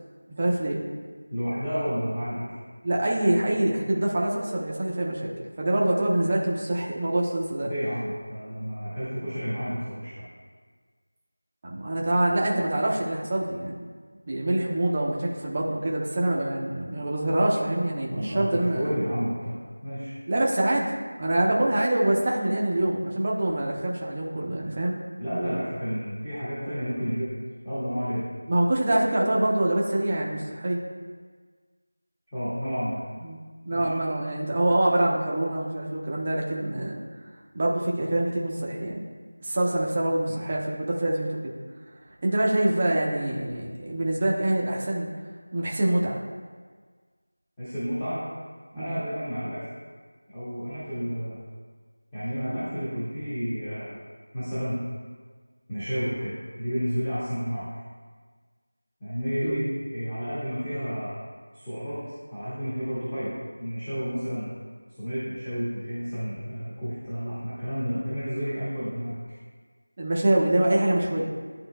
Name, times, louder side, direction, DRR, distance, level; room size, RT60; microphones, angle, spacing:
voice 1, 0.4-0.8 2.8-5.3 5.6-7.7 11.6-13.8 14.3-18.9 20.3-20.9 21.2-25.0 28.5-30.8 33.2-33.4 33.6-37.0 37.5-39.0 39.4-41.6 42.2-45.1 45.5-46.2 48.7-48.9 59.4-59.6 70.0-71.3, right 1 dB, 20° right, -3 dB, 0.7 m, -25 dB
voice 2, 1.3-2.4 7.6-10.3 18.1-18.5 18.7-20.1 25.2-27.3 27.6-28.2 32.3-33.0 33.7-34.0 40.3-40.4 47.6-48.2 48.7-49.7 50.3-51.4 52.1-54.0 54.3-54.8 55.7-57.7 59.0-61.2 61.5-63.3 63.6-64.5 65.0-69.1, equal, 10° left, -15 dB, 1.0 m, -31 dB
11.0 x 3.9 x 2.2 m, 1.5 s
figure-of-eight pair, 175°, 0 cm